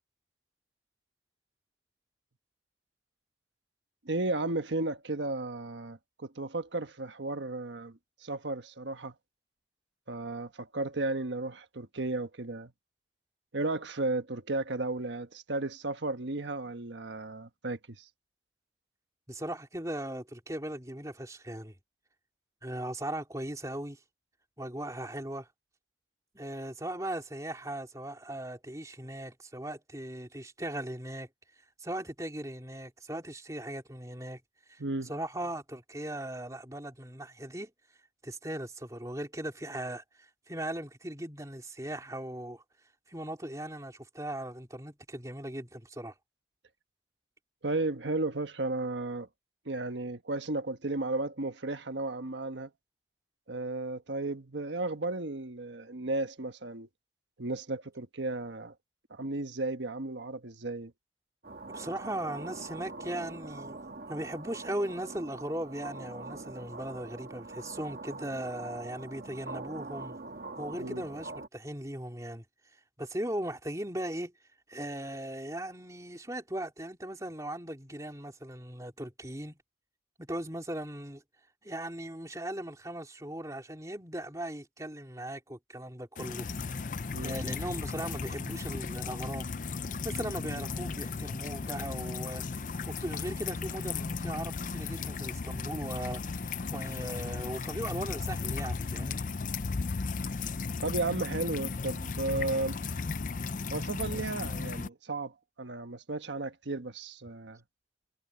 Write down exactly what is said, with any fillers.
ايه يا عم فينك كده؟ كنت بفكر في حوار آه، سفر الصراحة. ففكرت يعني ان اروح تركيا وكده. ايه رأيك في تركيا كدولة؟ تستاهل السفر ليها ولا فاكس؟ بصراحة كده تركيا بلد جميلة فشخ يعني. آه، أسعارها كويسة أوي وأجواءها حلوة. آه، سواء بقى سياحة، سواء آه، تعيش هناك، سواء ت- تشتغل هناك، سواء تتاجر هناك، سواء تشتري حاجات من هناك. امم بصراحة تركيا لا بلد من الناحية دي تستاهل السفر. وغير كده في ح- في معالم كتير جدا للسياحة، وفي مناطق يعني أنا شفتها على الإنترنت كانت جميلة جدا بصراحة. طيب حلو فشخ. انا يعني كويس انك قلت لي معلومات مفرحة نوعا ما عنها. آه طيب ايه اخبار ال- الناس مثلا؟ الناس هناك في تركيا عاملين ازاي؟ بيعاملوا العرب ازاي؟ بصراحة الناس هناك يعني ما بيحبوش قوي الناس الأغراب يعني، أو الناس اللي من بلد غريبة بتحسهم كده، يعني بيتجنبوهم. وغير كده مبقاش مرتاحين ليهم يعني. بس يبقوا محتاجين بقى إيه، آه يعني شوية وقت. يعني أنت مثلا لو عندك جيران مثلا تركيين، بتعوز مثلا يعني مش أقل من خمس شهور عشان يبدأ بقى يتكلم معاك والكلام ده كله. آه، لانهم بصراحه ما بيحبوش الاغراب. بس لما بيعرفوك بيحترموك بقى و... وفي غير كده في مدن فيها عرب كتير جدا زي اسطنبول و... و... وفبيبقى الوضع سهل يعني، فاهم. طب يا عم حلو. طب آه، هو السفر ليها يعني صعب؟ انا ما سمعتش عنها كتير، بس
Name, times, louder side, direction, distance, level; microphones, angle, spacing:
voice 1, 4.0-9.1 10.1-12.7 13.5-18.1 34.8-35.1 47.6-49.3 49.6-52.7 53.5-56.9 57.4-58.7 59.1-60.9 70.8-71.0 87.1-87.4 100.8-102.8 103.7-107.6, right 2 dB, 85° right, 1.3 m, -34 dB
voice 2, 19.3-21.7 22.6-24.0 24.6-25.5 26.3-31.3 31.8-34.4 34.7-34.8 35.1-37.7 38.2-40.0 40.5-42.6 43.1-46.1 61.7-70.2 70.6-72.4 73.0-74.3 74.7-79.6 80.2-81.2 81.6-86.5 87.2-89.5 90.0-92.4 92.8-99.2, right 1 dB, 20° right, 3.0 m, -38 dB
sound 1, 61.4-71.5, right 3 dB, 55° right, 1.3 m, -43 dB
sound 2, 86.2-104.9, left 4 dB, 45° left, 0.5 m, -35 dB
head